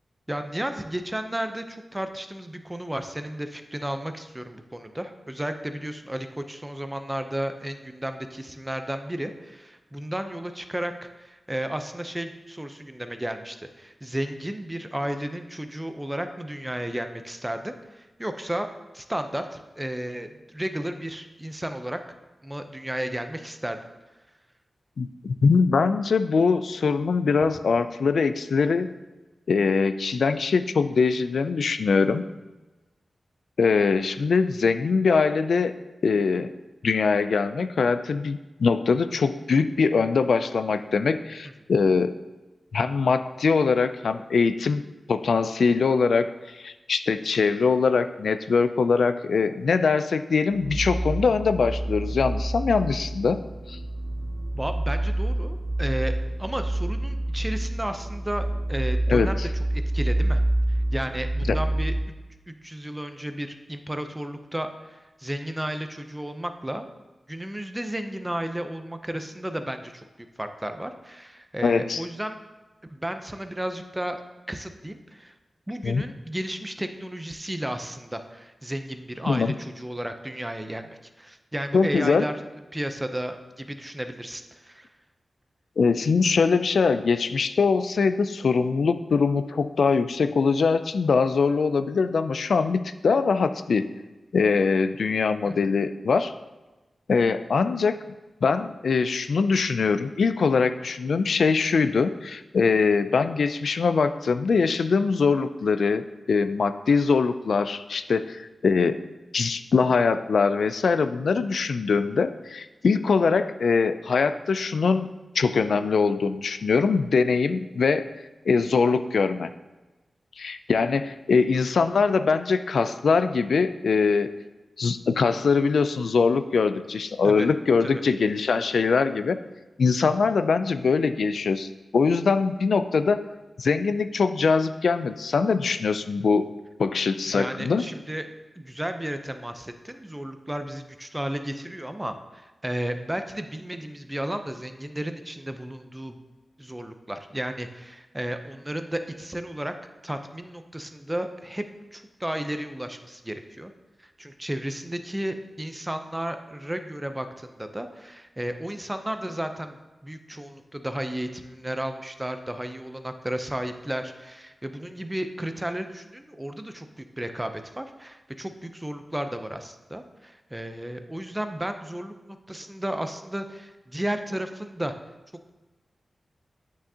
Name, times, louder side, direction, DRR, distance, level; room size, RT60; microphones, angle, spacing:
voice 1, 0.3-18.7 18.9-22.0 22.4-23.8 54.5-60.4 60.9-61.9 62.5-66.9 67.3-72.4 72.9-74.2 74.5-75.3 75.7-82.4 82.7-84.9 95.5-95.6 120.7-120.9 127.2-127.5 127.8-127.9 137.3-138.3 138.5-146.2 146.6-149.7 150.0-151.6 151.9-153.7 154.0-175.0, right 1 dB, 15° right, 7 dB, 0.6 m, -33 dB
voice 2, 25.0-28.9 29.5-32.2 33.6-35.7 36.0-36.5 36.8-42.1 42.7-44.8 45.1-53.4 53.7-53.8 59.1-59.5 61.5-61.6 71.6-72.0 75.8-76.0 79.3-79.5 81.7-82.2 85.8-93.9 94.3-96.3 97.1-98.0 98.4-109.0 109.3-118.1 118.5-119.5 120.4-124.3 124.8-129.4 129.8-133.2 133.6-136.5 136.8-137.9, left 5 dB, 85° left, 11 dB, 0.3 m, -22 dB
sound 1, 50.5-62.0, right 1 dB, 75° right, 1.2 m, -27 dB
8.9 x 6.0 x 2.8 m, 1.1 s
wide cardioid pair, 80°, 0 cm